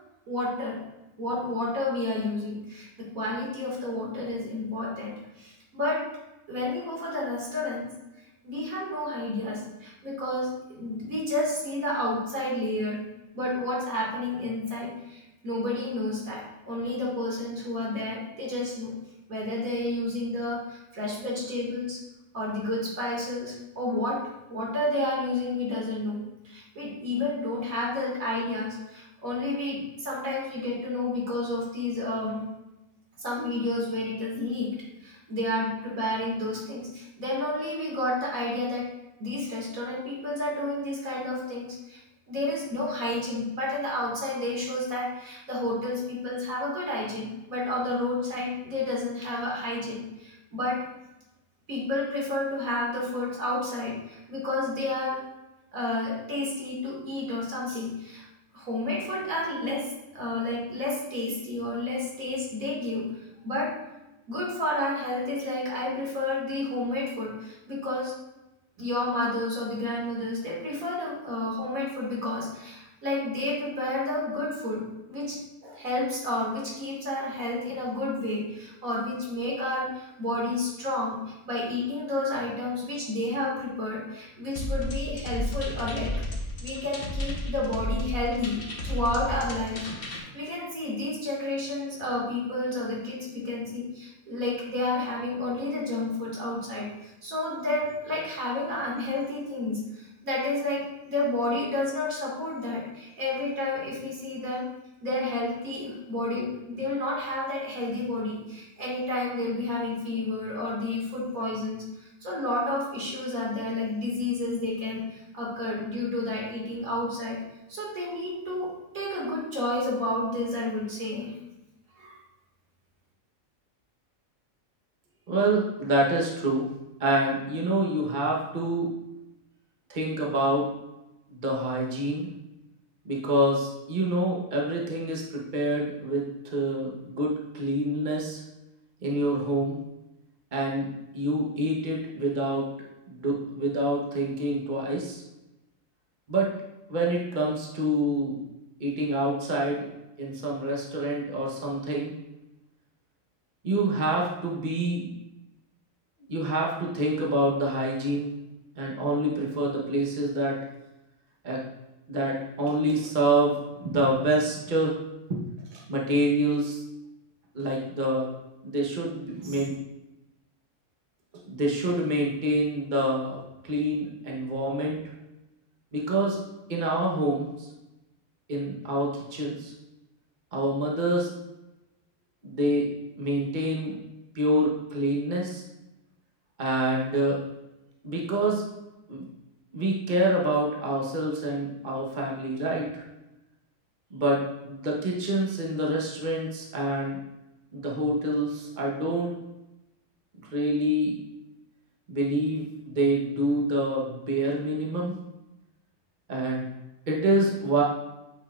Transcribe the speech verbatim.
water, what water we are using. The quality of the water is important. But when we go for the restaurants, we have no ideas because we just see the outside layer, but what's happening inside, nobody knows that. Only the persons who are there, they just know whether they're using the fresh vegetables or the good spices or what water they are using, we doesn't know. We even don't have the ideas. Only we sometimes we get to know because of these um, some videos where it is leaked, they are preparing those things. Then only we got the idea that these restaurant peoples are doing these kind of things. There is no hygiene, but in the outside they shows that the hotels peoples have a good hygiene, but on the roadside they doesn't have a hygiene. But people prefer to have the foods outside because they are uh, tasty to eat or something. Homemade food are less uh, like less tasty or less taste they give, but good for our health is like I prefer the homemade food because your mothers or the grandmothers, they prefer the uh, homemade food because like they prepare the good food which helps or which keeps our health in a good way, or which make our body strong by eating those items which they have prepared, which would be helpful, or like we can keep the body healthy throughout our life. We can see these generations uh, peoples or the kids, we can see like they are having only the junk foods outside, so they're like having unhealthy things, that is like their body does not support that. Every time if we see them, their healthy body, they will not have that healthy body. Anytime they'll be having fever or the food poisons, so a lot of issues are there, like diseases they can occur due to that eating outside. So they need to take a good choice about this, I would say. Well, that is true. And you know, you have to think about the hygiene because you know everything is prepared with uh, good cleanness in your home, and you eat it without do, without thinking twice. But when it comes to eating outside in some restaurant or something, you have to be you have to think about the hygiene and only prefer the places that uh, that only serve the best uh, materials, like the they should b- main, they should maintain the clean environment, because in our homes, in our kitchens, our mothers, they maintain pure cleanness. And uh, because we care about ourselves and our family, right? But the kitchens in the restaurants and the hotels, I don't really believe they do the bare minimum. And it is why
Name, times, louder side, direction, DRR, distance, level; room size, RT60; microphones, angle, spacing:
voice 1, 0.3-0.8 1.2-6.1 6.5-7.9 8.4-13.0 13.3-18.9 19.3-22.0 22.3-32.4 33.2-38.9 39.2-42.0 42.3-50.8 51.7-55.2 55.7-58.3 58.5-63.1 63.4-64.0 64.3-68.2 68.8-81.2 81.5-86.2 86.6-104.7 105.0-117.4 117.7-121.3 121.9-122.2, left 2 dB, 90° right, -4 dB, 2.5 m, -31 dB
sound 1, 84.6-90.2, left 1 dB, 45° left, 1.2 m, -32 dB
voice 2, 125.3-126.7 127.0-128.9 129.9-130.7 131.3-132.3 133.0-136.3 136.5-138.4 139.0-139.8 140.5-140.9 141.1-142.7 143.1-145.2 146.3-146.5 146.9-148.4 148.8-149.8 150.2-152.1 153.6-155.0 156.2-158.3 158.8-160.6 161.4-161.6 162.1-165.0 165.3-165.4 165.7-166.8 167.5-168.3 168.6-169.7 171.4-175.0 175.9-176.4 176.7-177.7 178.5-179.7 180.5-181.3 182.4-183.9 184.3-185.6 186.6-187.4 188.0-188.6 189.1-189.3 189.7-193.0 194.1-197.2 197.7-199.3 200.5-201.2 202.1-205.1 206.3-206.7 207.1-207.8, right 1 dB, 35° right, -2 dB, 1.1 m, -27 dB
9.0 x 5.3 x 2.4 m, 0.96 s
omnidirectional pair, 1.4 m